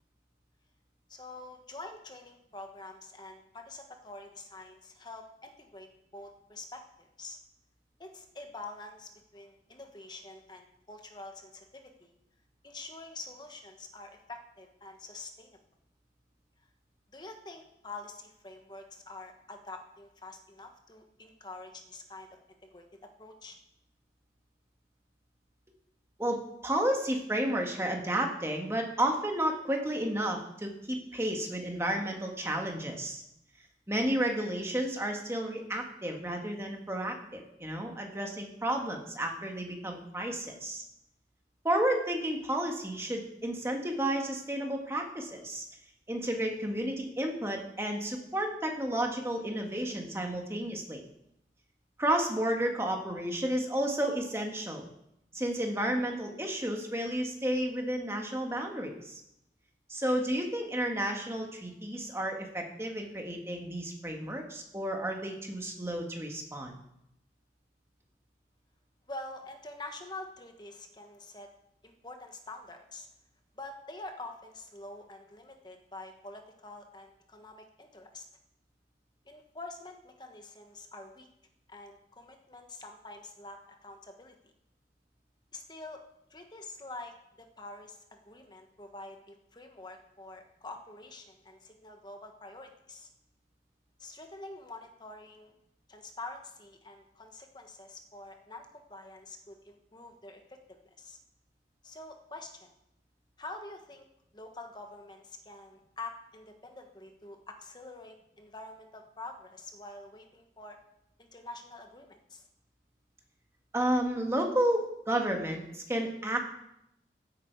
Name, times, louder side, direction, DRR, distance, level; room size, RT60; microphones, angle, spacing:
voice 1, 1.1-7.4 8.0-12.1 12.6-15.6 17.1-22.3 22.6-23.6 69.1-71.5 71.8-73.1 73.5-78.3 79.2-81.3 81.7-84.5 85.5-86.0 86.3-93.1 94.0-95.5 95.9-101.2 101.8-102.7 103.4-104.0 104.3-110.8 111.2-112.5, left 2 dB, 25° left, 4 dB, 1.3 m, -46 dB
voice 2, 26.2-33.2 33.9-40.8 41.6-45.6 46.1-51.0 52.0-54.9 55.3-59.2 59.9-66.7 113.7-116.5, right 1 dB, 15° right, 2 dB, 1.7 m, -32 dB
16.0 x 8.6 x 4.7 m, 0.80 s
head